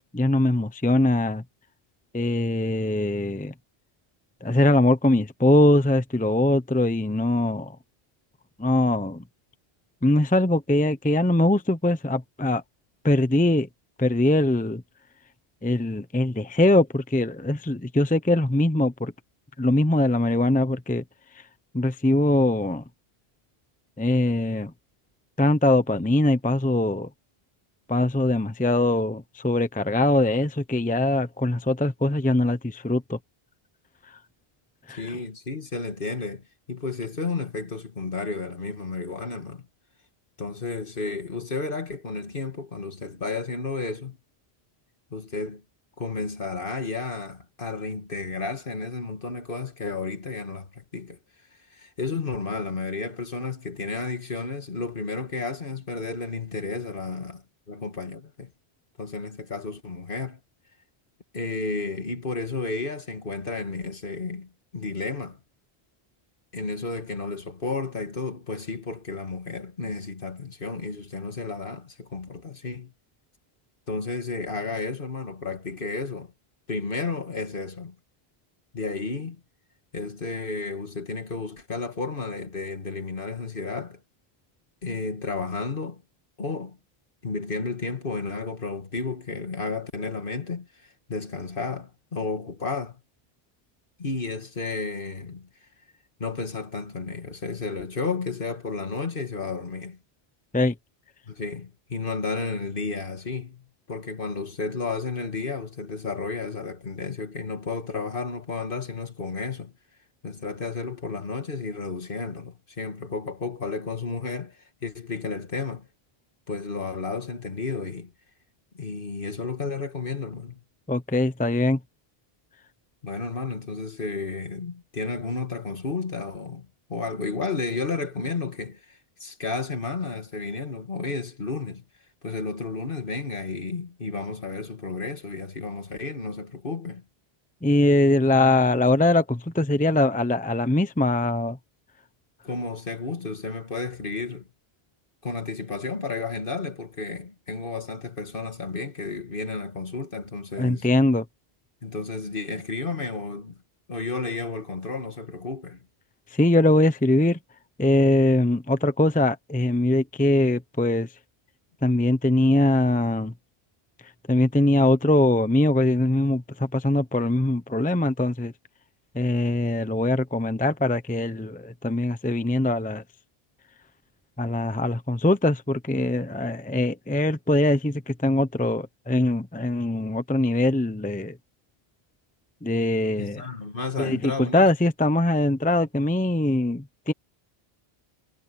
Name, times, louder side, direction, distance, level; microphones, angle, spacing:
voice 1, 0.1-1.4 2.1-3.5 4.4-7.7 8.6-9.2 10.0-12.6 13.0-13.7 14.0-14.8 15.6-19.1 19.6-21.0 21.3-21.4 21.7-22.8 24.0-24.7 25.4-27.1 27.9-33.2 34.1-34.2 34.9-35.2 100.5-100.7 120.9-121.8 137.6-141.6 150.6-151.2 156.3-157.4 157.8-161.1 161.8-163.3 164.3-168.5 169.1-173.0 174.4-181.4 182.6-183.4 184.0-187.1, left 1 dB, 10° left, 0.7 m, -22 dB
voice 2, 34.9-39.7 40.4-44.2 45.1-45.6 46.0-51.2 51.7-58.5 59.0-60.4 61.3-65.4 66.5-72.9 73.9-76.3 76.7-78.0 78.7-79.4 79.9-84.0 84.8-86.0 86.4-86.8 87.2-93.0 94.0-95.5 96.2-100.0 101.3-109.7 110.2-115.9 116.5-118.1 118.7-120.6 123.0-131.8 132.2-137.0 142.4-144.5 145.2-150.9 151.8-153.6 153.9-155.8 183.2-184.7, left 4 dB, 55° left, 2.1 m, -32 dB
omnidirectional pair, 1.1 m